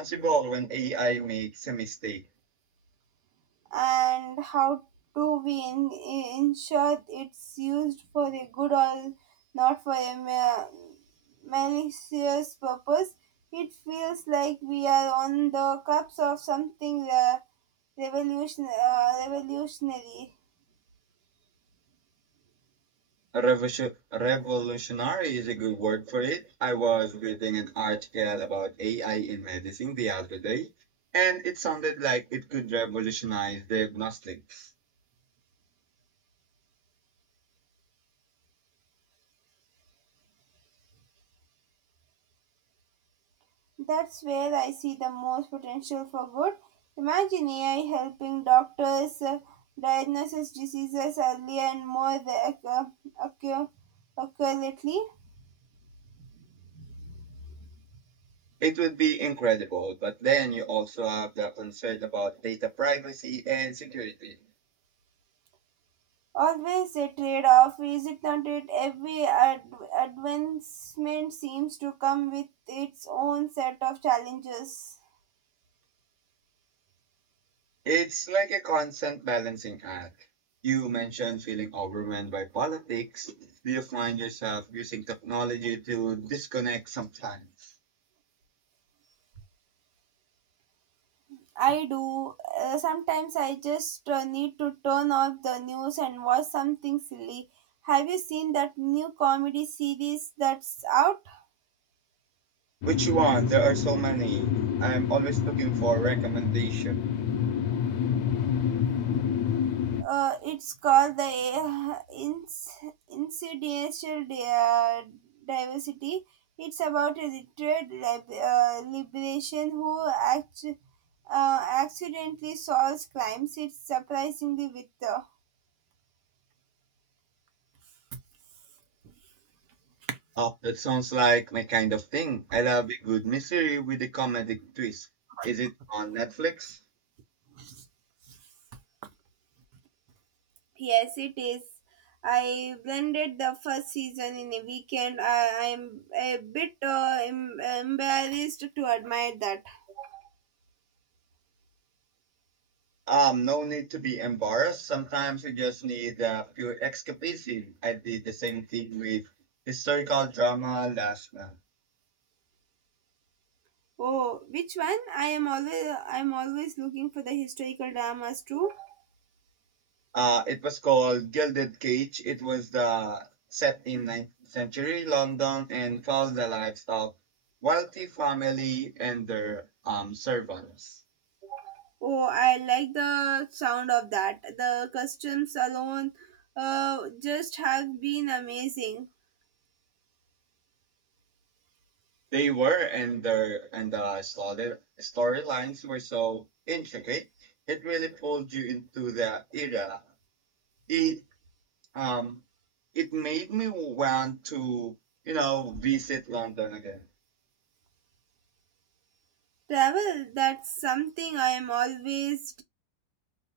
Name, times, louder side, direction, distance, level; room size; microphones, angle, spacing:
voice 1, 0.0-2.2 23.3-30.7 31.1-34.7 58.6-64.3 77.9-80.1 80.6-87.7 102.9-104.5 104.8-107.0 130.4-135.1 135.4-136.8 153.1-159.2 159.7-161.5 170.1-177.1 177.6-181.0 192.3-197.2 197.7-200.0 200.9-201.2 201.9-202.4 202.9-204.9 205.3-207.0, right 6 dB, 40° right, 0.7 m, -29 dB
voice 2, 3.7-4.8 5.2-7.3 7.5-9.1 9.5-10.9 11.4-13.1 13.5-17.4 18.0-20.3 43.9-46.6 47.0-49.4 49.8-52.9 53.2-53.7 54.2-55.1 56.7-57.2 66.3-74.8 91.6-97.4 97.8-101.4 110.0-115.1 115.4-116.2 116.6-120.8 121.3-125.3 130.1-130.2 135.4-135.5 137.6-137.7 140.8-141.6 142.2-150.2 164.0-168.9 181.5-186.1 186.6-189.1 209.7-212.6, right 11 dB, 75° right, 1.2 m, -28 dB
sound 1, 102.8-110.0, left 8 dB, 70° left, 1.0 m, -27 dB
3.1 x 2.0 x 4.1 m
omnidirectional pair, 1.9 m